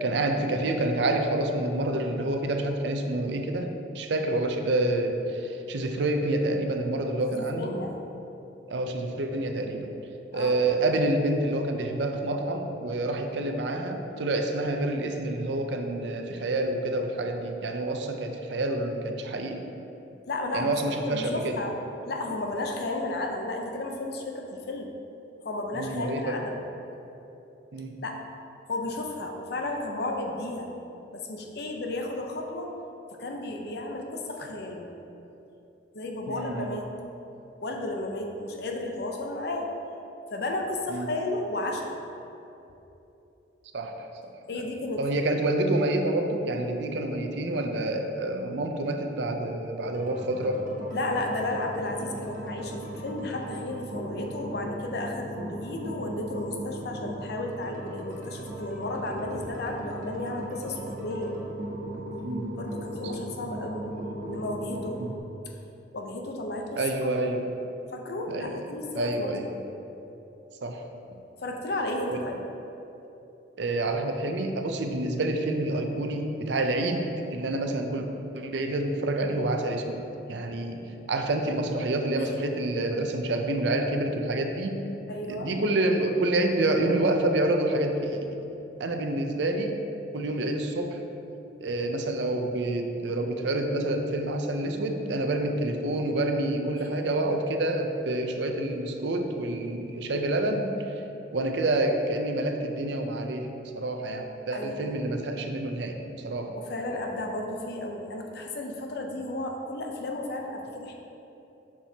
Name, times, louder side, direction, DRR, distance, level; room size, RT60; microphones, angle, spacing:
voice 1, 0.0-7.8 8.7-9.9 10.3-19.6 20.5-21.6 25.7-26.4 27.7-28.0 36.3-36.8 40.9-41.1 43.7-44.6 45.0-50.6 62.2-62.6 63.1-63.2 65.0-65.1 66.8-67.5 68.3-68.7 68.9-69.5 70.6-70.8 71.1-71.2 72.1-72.2 73.6-78.1 78.3-80.0 80.3-84.8 85.3-88.2 88.8-89.8 90.1-91.0 91.6-100.9 101.3-103.5 103.7-106.5, right 2 dB, 70° right, 4 dB, 0.5 m, -28 dB
voice 2, 7.3-7.9 10.3-10.6 20.3-21.7 22.1-24.9 25.4-26.6 28.0-28.2 28.7-30.7 31.1-32.7 33.2-34.9 35.9-36.9 37.6-39.7 40.3-42.0 44.5-45.0 50.9-61.3 62.6-63.8 64.3-65.0 65.9-66.8 67.9-69.5 71.4-72.4 82.2-82.3 85.1-85.5 104.5-104.9 106.5-110.9, left 2 dB, 60° left, 2 dB, 0.7 m, -33 dB
sound 1, 49.8-65.2, right 1 dB, 50° right, 1.4 m, -38 dB
7.1 x 6.1 x 2.8 m, 3.0 s
head